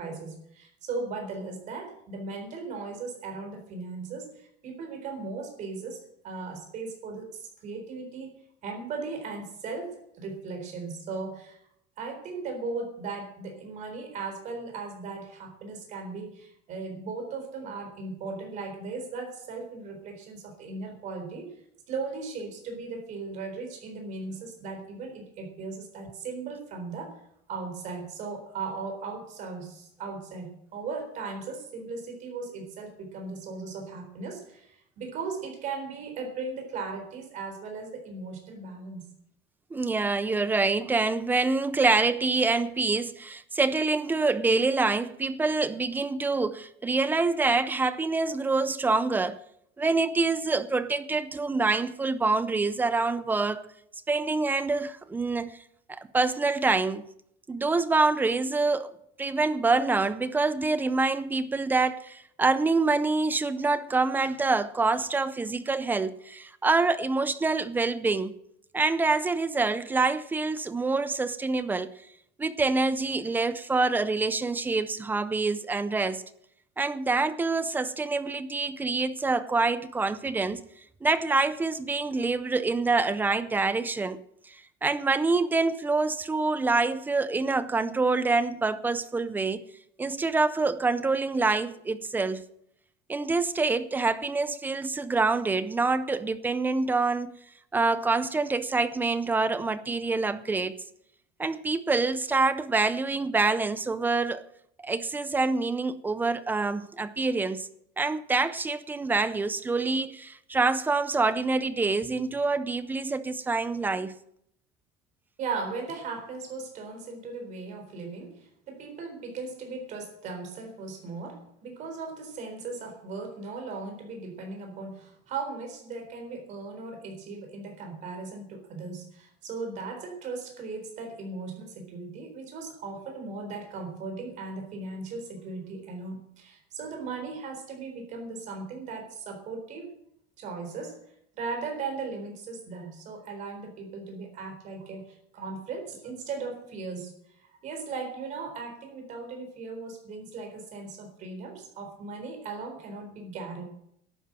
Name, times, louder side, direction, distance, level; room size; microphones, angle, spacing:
voice 1, 0.0-8.3 8.6-11.6 12.0-21.5 21.9-27.2 27.5-39.1 115.4-139.9 140.4-141.0 141.4-147.1 147.6-153.6, right 4 dB, 40° right, 3.9 m, -37 dB
voice 2, 39.7-49.4 49.8-53.7 54.1-55.6 56.0-57.0 57.5-58.9 59.2-68.4 68.7-72.0 72.4-76.2 76.8-80.6 81.0-84.2 84.5-89.6 90.0-92.5 93.1-97.4 97.7-100.8 101.4-104.4 104.8-107.7 108.0-114.2, right 3 dB, 10° right, 0.5 m, -26 dB
11.5 x 9.3 x 7.6 m
cardioid pair, 175°, 20 cm